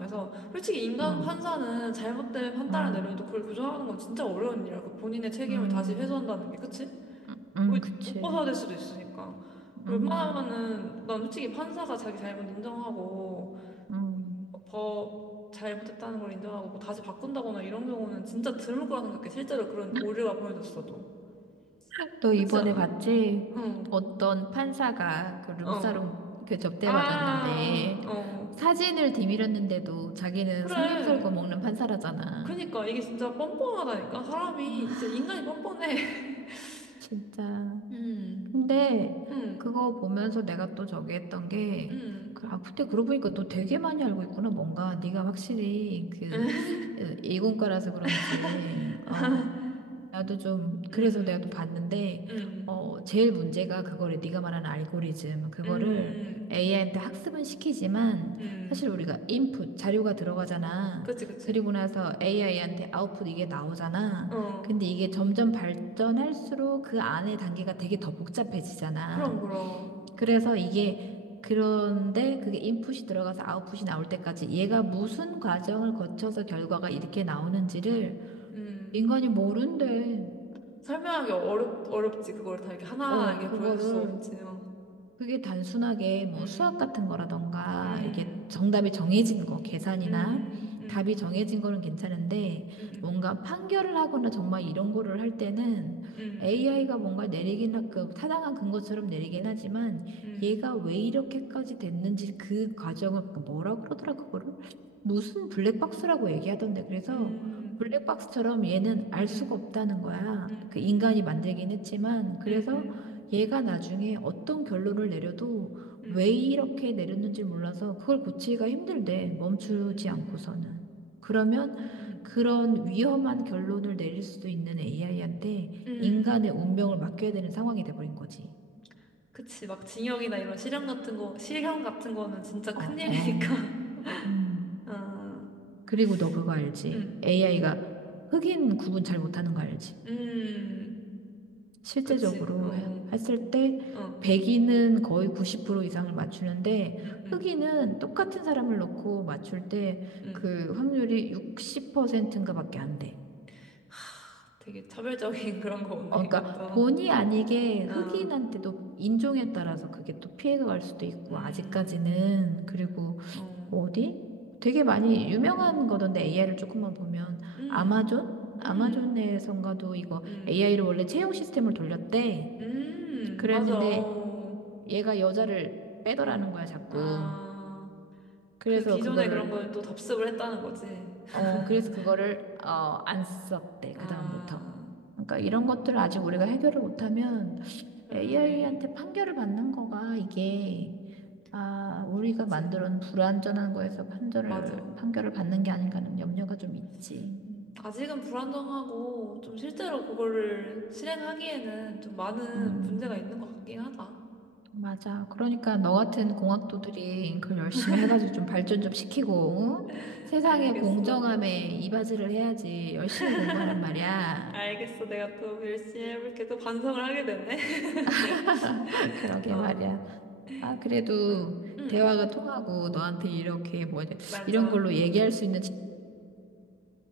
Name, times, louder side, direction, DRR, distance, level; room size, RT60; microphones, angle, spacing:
voice 1, 0.0-6.9 7.7-7.8 8.1-9.6 9.9-13.6 14.7-15.1 15.5-21.0 22.5-22.8 23.5-23.9 25.6-26.0 26.8-28.5 30.6-31.3 32.4-37.0 37.9-38.4 39.3-39.6 41.9-42.3 46.3-46.9 48.0-49.7 50.9-51.4 52.3-52.7 55.6-56.5 58.4-58.8 61.0-61.6 64.3-64.7 69.1-69.9 78.5-79.0 80.9-84.6 86.3-86.8 87.8-88.4 90.0-91.1 92.8-93.1 96.1-96.6 100.2-100.6 107.1-107.7 109.3-109.5 110.5-111.3 112.5-112.9 116.0-116.2 119.6-120.9 122.0-122.2 125.9-126.4 129.3-134.3 134.9-135.5 136.9-137.1 140.0-140.9 142.1-143.0 143.9-144.1 147.0-147.4 150.2-150.4 153.5-156.8 157.9-158.3 161.3-162.2 163.3-163.8 165.5-165.8 167.5-168.0 168.6-169.1 170.2-170.6 172.6-174.6 176.2-176.5 176.9-177.9 178.7-182.1 184.0-184.9 188.1-188.8 192.6-192.7 194.4-195.0 197.4-204.1 205.4-205.6 206.1-206.4 207.7-208.2 209.8-211.2 213.1-219.8 220.5-220.7 221.3-222.0 224.3-224.8, right 1 dB, ahead, 4 dB, 0.8 m, -35 dB
voice 2, 2.7-3.0 5.5-6.1 7.5-8.4 9.8-10.4 13.9-14.4 19.9-20.0 21.9-23.5 23.9-26.1 26.5-28.0 28.6-32.6 34.7-35.4 37.1-37.8 38.5-39.1 39.6-42.0 42.4-46.4 47.0-49.4 50.1-52.2 52.7-56.1 56.5-58.4 58.7-61.1 61.5-64.3 64.7-69.4 70.2-70.9 71.4-78.1 78.9-80.3 83.1-84.2 85.2-88.3 88.5-90.4 90.9-92.6 93.0-96.0 96.4-100.0 100.4-104.7 105.0-107.3 107.8-112.8 113.3-115.7 116.1-120.8 121.2-125.7 126.0-128.5 132.8-133.5 134.2-134.7 135.9-137.8 138.3-139.9 141.8-143.7 144.2-146.9 147.3-150.0 150.4-153.1 156.1-159.8 160.4-163.4 163.7-164.1 164.6-168.3 168.6-170.2 170.5-172.5 173.2-174.0 174.9-175.7 176.0-177.3 178.7-179.4 181.3-184.6 185.2-187.8 188.1-190.9 191.5-196.8 197.1-197.4 202.5-203.0 204.7-214.5 218.1-220.0 220.6-221.5 221.9-225.7, right 4 dB, 70° right, 11 dB, 0.5 m, -29 dB
18.5 x 12.5 x 4.5 m, 2.6 s
head